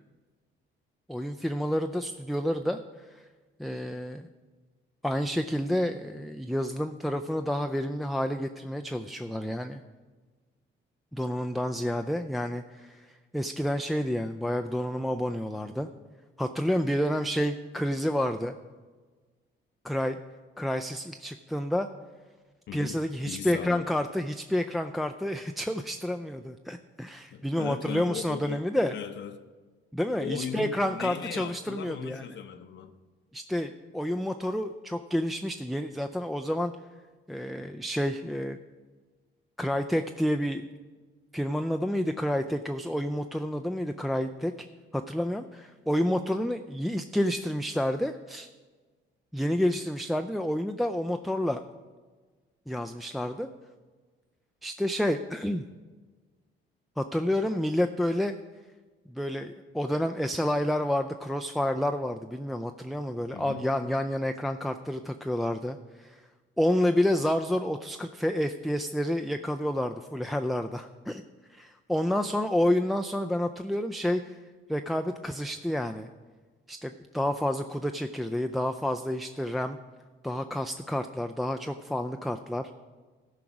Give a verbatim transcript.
Oyun firmaları da, stüdyoları da e, aynı şekilde yazılım tarafını daha verimli hale getirmeye çalışıyorlar yani. Donanımdan ziyade yani eskiden şeydi yani bayağı bir donanıma abanıyorlardı. Hatırlıyorum bir dönem şey krizi vardı. Cry, Crysis ilk çıktığında piyasadaki hiçbir ekran kartı hiçbir ekran kartı çalıştıramıyordu. Bilmiyorum evet, hatırlıyor musun o dönemi de? Evet, evet. Değil mi? O hiçbir ekran kartı ne, çalıştırmıyordu yani. İşte oyun motoru çok gelişmişti. Yeni, zaten o zaman e, şey e, Crytek diye bir firmanın adı mıydı Crytek yoksa oyun motorunun adı mıydı Crytek? Hatırlamıyorum. Oyun motorunu ilk geliştirmişlerdi. Yeni geliştirmişlerdi ve oyunu da o motorla yazmışlardı. İşte şey hatırlıyorum millet böyle böyle o dönem S L I'lar vardı, Crossfire'lar vardı. Bilmiyorum hatırlıyor musun böyle yan yan yana ekran kartları takıyorlardı. Onunla bile zar zor otuz kırk F P S'leri yakalıyorlardı full her'larda. Ondan sonra o oyundan sonra ben hatırlıyorum şey rekabet kızıştı yani. İşte daha fazla CUDA çekirdeği, daha fazla işte RAM, daha kaslı kartlar, daha çok fanlı kartlar.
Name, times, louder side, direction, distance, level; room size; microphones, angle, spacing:
voice 1, 1.1-3.2 3.6-4.3 5.0-9.8 11.1-15.9 16.4-18.5 19.8-20.2 20.6-21.9 22.7-28.9 29.9-32.3 33.3-36.7 37.3-38.6 39.6-40.6 41.3-44.5 44.9-48.5 49.3-51.6 52.7-53.5 54.6-55.7 57.0-58.3 59.1-66.2 66.6-71.2 71.5-74.4 74.7-76.1 76.7-79.8 80.2-82.6, equal, ahead, 0.3 m, -29 dB
voice 2, 22.7-23.0 23.2-23.8 27.3-29.4 30.2-32.9 63.3-63.7, left 8 dB, 65° left, 0.7 m, -38 dB
13.0 x 4.9 x 5.9 m
cardioid pair, 90°, 20 cm